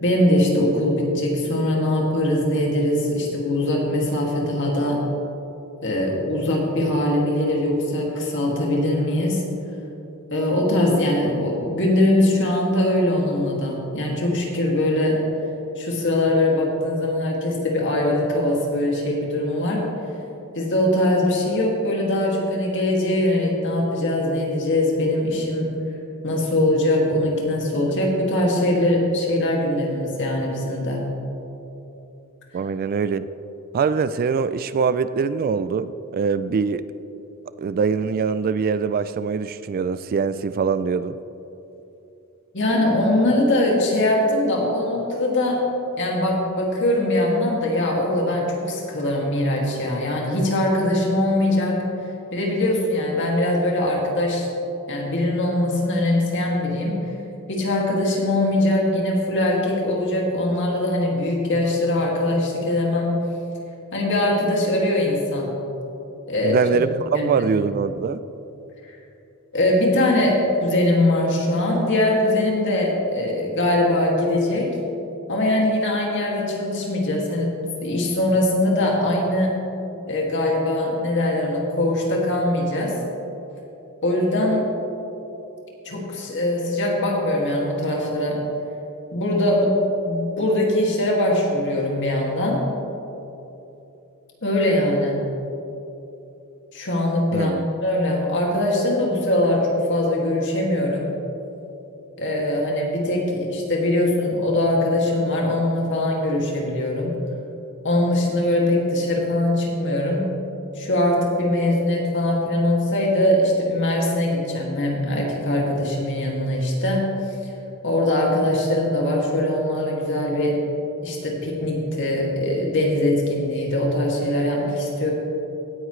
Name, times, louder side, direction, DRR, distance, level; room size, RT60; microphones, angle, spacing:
voice 1, 0.0-5.0 5.8-9.4 10.3-15.2 15.8-19.8 20.5-25.7 26.2-31.0 42.5-45.6 46.0-51.8 52.3-54.5 54.9-57.0 57.5-63.2 63.9-65.5 66.3-66.6 67.1-67.5 69.5-74.7 75.3-77.5 77.8-79.5 80.1-82.9 84.0-84.7 85.8-88.4 89.1-89.7 90.0-92.6 94.4-95.2 96.7-97.5 97.8-101.1 102.2-107.1 107.8-110.2 110.8-117.1 117.8-120.6 121.0-125.1, left 1 dB, 60° left, -2 dB, 2.2 m, -22 dB
voice 2, 32.5-33.3 33.7-36.9 37.6-41.2 66.4-68.2 97.3-97.7, right 5 dB, 45° right, 14 dB, 0.3 m, -23 dB
16.5 x 9.7 x 3.2 m, 2.9 s
head